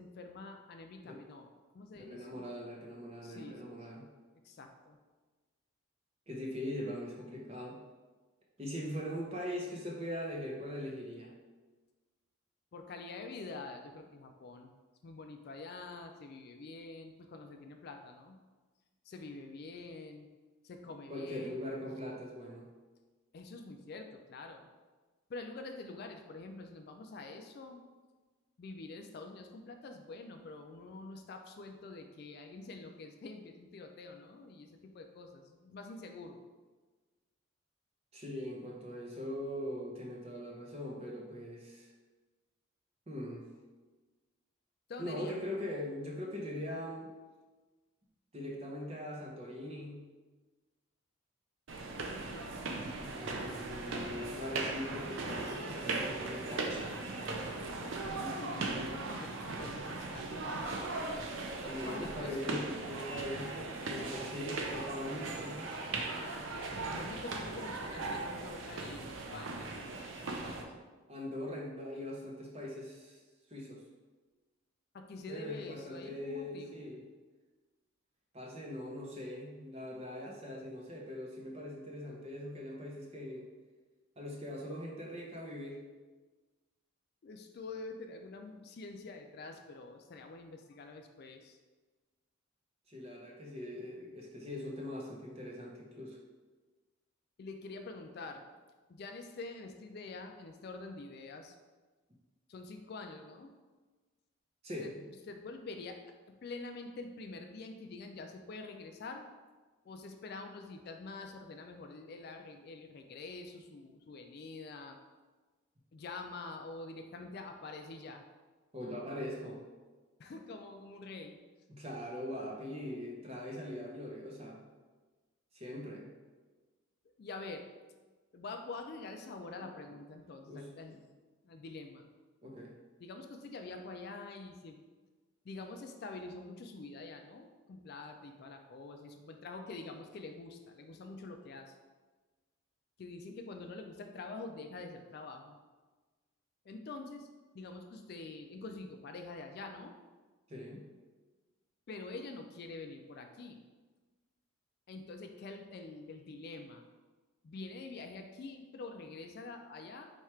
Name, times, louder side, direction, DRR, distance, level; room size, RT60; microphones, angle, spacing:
voice 1, 0.0-2.4 3.2-3.9 4.4-5.0 12.7-14.7 15.0-18.4 19.0-20.3 20.6-21.6 23.3-24.7 25.3-27.8 28.6-36.4 44.9-45.4 52.1-52.7 58.1-61.0 61.6-62.7 66.9-69.9 70.2-70.8 74.9-76.9 87.2-91.6 97.4-98.4 98.9-101.6 102.5-103.5 104.8-104.9 105.3-106.0 106.3-109.3 109.8-115.0 115.9-118.2 120.2-121.4 127.2-127.7 128.3-131.1 131.4-132.1 133.0-134.8 135.4-141.8 143.0-145.6 146.6-147.3 147.5-149.9 151.9-153.6 154.9-156.9 157.4-160.1, left 3 dB, 50° left, 5 dB, 0.3 m, -46 dB
voice 2, 2.0-4.1 6.3-7.8 8.6-11.3 21.1-22.7 38.1-41.9 43.1-43.4 45.0-47.1 48.3-50.0 53.1-56.8 61.6-65.7 71.1-73.2 73.5-73.8 75.3-77.0 78.3-83.5 84.2-85.8 92.9-96.2 104.6-104.9 118.7-119.6 121.7-124.7 125.5-126.1 129.9-130.0 130.5-131.0 132.4-132.7 150.5-150.8, left 1 dB, 30° right, -2 dB, 0.7 m, -41 dB
sound 1, 51.7-70.6, right 3 dB, 65° right, 0.5 m, -38 dB
4.5 x 2.4 x 4.3 m, 1.3 s
head